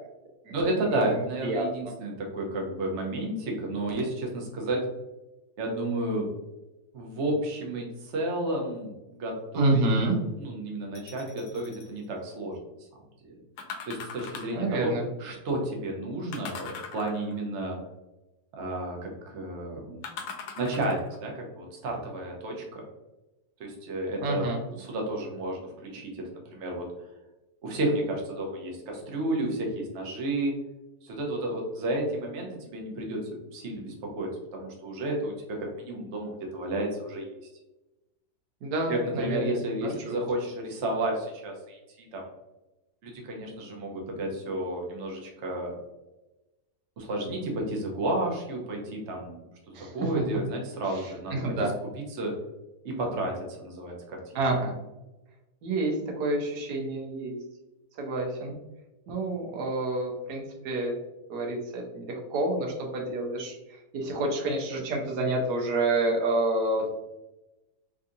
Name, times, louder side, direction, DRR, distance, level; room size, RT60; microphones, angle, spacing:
voice 1, 0.5-4.8 5.6-6.3 6.9-9.8 10.4-12.6 13.2-13.3 13.9-14.9 15.2-17.8 18.5-20.0 20.6-22.8 23.6-26.9 27.6-30.6 31.0-37.3 38.9-42.2 43.0-45.8 47.0-51.7 52.1-52.3 52.8-54.2, right 1 dB, 55° right, 0 dB, 0.9 m, -32 dB
voice 2, 1.4-1.9 9.5-10.2 14.5-15.1 24.2-24.6 38.6-40.2 49.7-50.1 51.3-51.7 54.3-54.7 55.6-57.4 58.0-58.5 59.1-61.0 61.3-63.6 63.9-66.9, right 2 dB, 90° right, 0 dB, 1.3 m, -28 dB
sound 1, 10.9-11.9 13.6-14.7 16.3-17.5 20.0-21.2 21.8-21.9, left 5 dB, 80° left, 1.1 m, -40 dB
3.5 x 2.7 x 2.5 m, 1.0 s
omnidirectional pair, 1.7 m